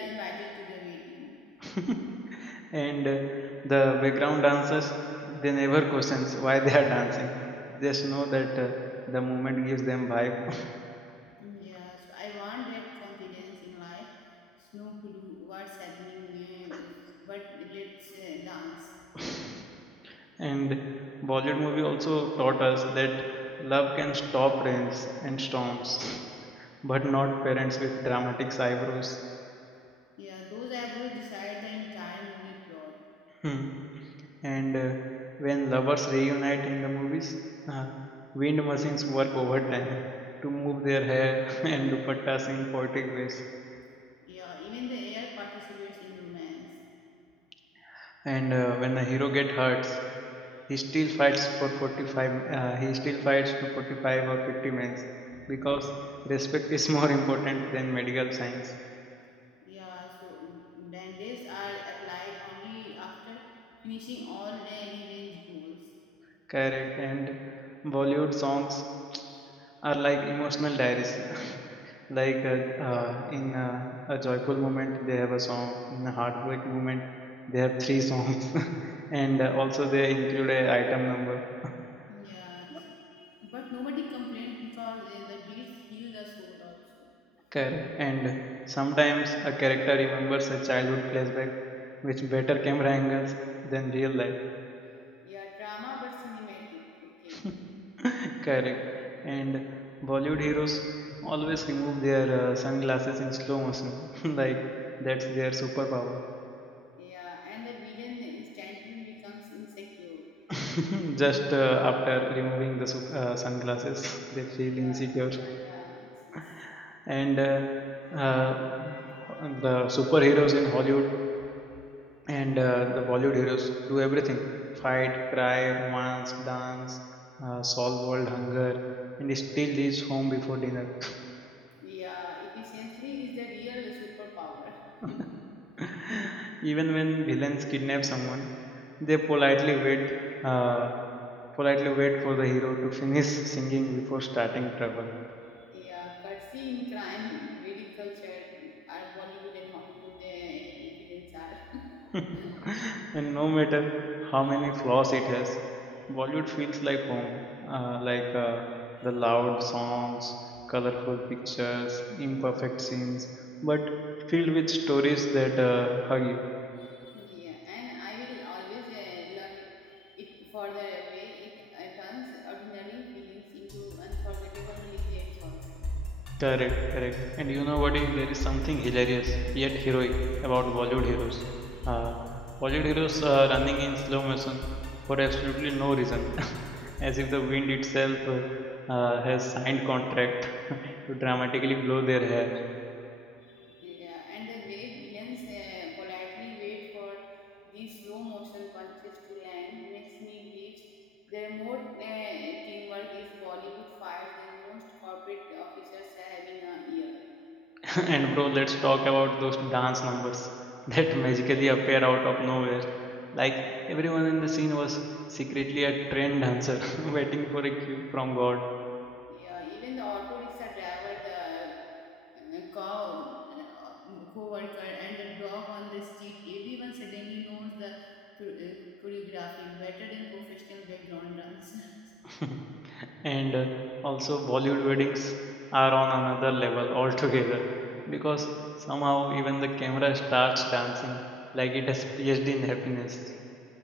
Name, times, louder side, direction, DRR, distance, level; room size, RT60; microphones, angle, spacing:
voice 1, 0.0-1.4 11.4-14.3 14.6-18.9 30.2-33.0 37.7-37.8 42.9-43.0 44.2-46.8 50.4-50.7 55.3-55.6 59.6-63.5 63.8-65.9 69.1-69.4 74.2-74.4 82.1-87.1 87.6-87.7 95.2-97.5 100.0-100.1 101.1-101.5 107.0-110.3 114.6-116.5 118.0-118.5 118.8-119.8 121.5-122.3 131.8-135.4 145.4-152.0 152.3-152.7 154.2-154.6 156.0-156.2 159.0-159.3 166.7-175.9 181.7-182.1 182.5-182.6 193.4-207.2 219.3-221.8 222.3-232.0, left 5 dB, 60° left, 2 dB, 0.4 m, -41 dB
voice 2, 1.6-4.9 5.3-7.4 7.7-8.8 9.1-10.8 16.7-16.8 19.1-19.6 20.0-20.9 21.2-23.3 23.6-26.2 26.6-29.2 33.4-33.7 34.0-34.1 34.4-35.0 35.4-37.3 37.7-37.9 38.3-40.0 40.4-43.4 47.8-50.0 50.7-55.0 55.5-55.9 56.2-58.7 66.5-67.4 67.8-68.8 69.1-69.2 69.8-77.0 77.5-81.7 82.7-82.8 87.5-88.4 88.7-91.6 92.0-93.4 93.6-94.5 97.3-97.5 98.0-99.7 100.0-100.8 101.2-106.2 110.5-115.4 116.3-117.7 118.1-121.2 122.3-124.5 124.7-127.0 127.4-128.9 129.2-131.2 135.8-138.5 139.0-140.2 140.4-141.0 141.6-145.1 152.1-152.4 152.7-155.6 156.1-158.7 159.0-160.3 160.7-163.3 163.6-163.9 164.3-166.6 176.4-181.4 181.8-182.2 182.6-184.7 185.1-192.5 207.8-210.5 210.9-212.9 213.3-215.0 215.3-218.7 232.2-232.6 232.8-235.3 235.7-238.5 238.9-241.2 241.5-243.4, equal, ahead, 3 dB, 0.8 m, -28 dB
sound 1, 173.7-187.3, equal, 40° left, 1.6 m, -34 dB
7.9 x 6.4 x 4.6 m, 2.8 s
figure-of-eight pair, 65°, 0 cm